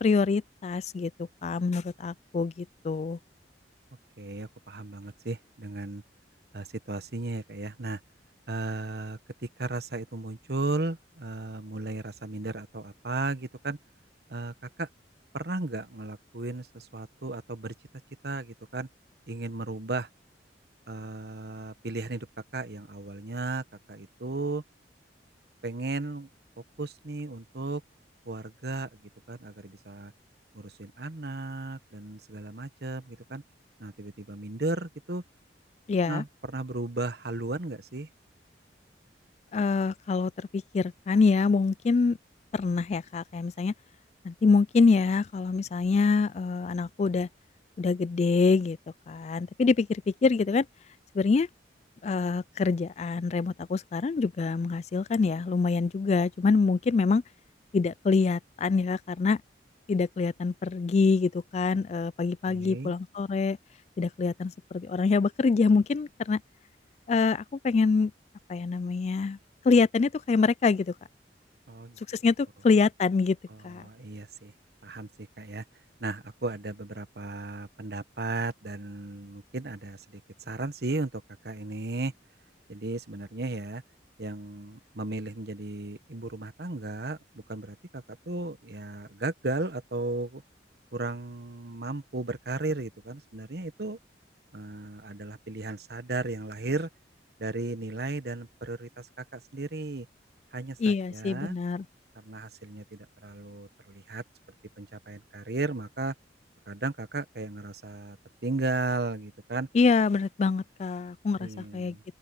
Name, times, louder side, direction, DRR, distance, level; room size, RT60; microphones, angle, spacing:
voice 1, 0.0-3.2 35.9-36.2 39.5-42.2 42.5-43.7 44.2-47.3 47.8-48.8 49.1-50.7 51.1-51.5 52.0-57.2 57.7-59.4 59.9-63.6 64.0-66.4 67.1-68.1 68.5-69.4 69.6-70.9 72.1-73.4 73.6-73.8 100.8-101.8 109.7-112.0, left 4 dB, 40° left, 0.3 m, -25 dB
voice 2, 4.2-6.0 6.5-8.0 8.5-13.8 14.3-14.9 15.3-17.7 18.2-18.9 19.3-20.1 20.9-22.3 22.5-24.6 25.6-26.3 26.8-27.8 28.2-29.0 29.3-30.1 30.5-33.4 33.8-35.2 36.1-38.1 62.4-62.9 71.7-72.0 73.5-74.5 74.8-75.6 76.0-80.2 80.5-82.1 82.7-83.8 84.2-90.4 90.9-94.0 94.5-96.9 97.4-100.1 100.5-101.5 102.1-104.2 104.8-106.1 106.7-108.2 108.4-109.7 111.4-112.0, right 2 dB, 60° right, 1.2 m, -35 dB
open air
head